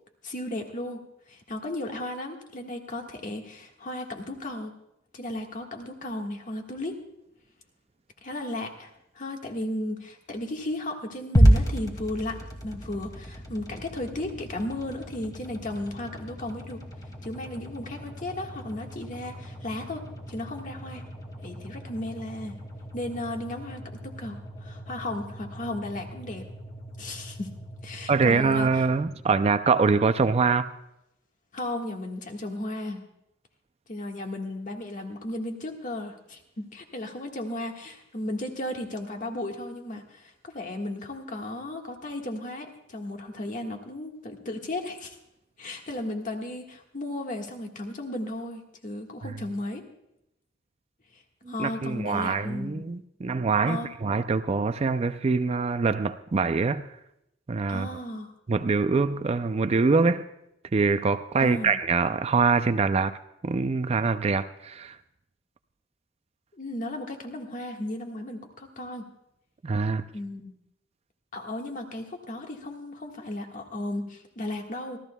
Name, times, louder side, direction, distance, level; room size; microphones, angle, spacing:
voice 1, 0.2-4.7 5.1-7.0 8.2-16.8 17.2-21.1 21.4-22.6 22.9-26.4 27.0-27.5 27.8-28.8 31.5-33.0 33.9-45.2 45.6-49.9 51.1-51.2 51.5-52.9 53.6-53.9 57.7-58.3 61.4-61.8 66.5-69.0 70.1-70.5 71.3-75.0, left 1 dB, 45° left, 1.6 m, -35 dB
sound 1, 11.4-29.6, equal, 20° left, 2.2 m, -31 dB
voice 2, 28.1-30.7 49.2-49.3 51.5-56.9 57.5-57.9 58.5-60.2 60.7-63.2 63.4-65.0 69.6-70.1, right 4 dB, 35° right, 0.4 m, -24 dB
25.5 x 14.5 x 2.3 m
head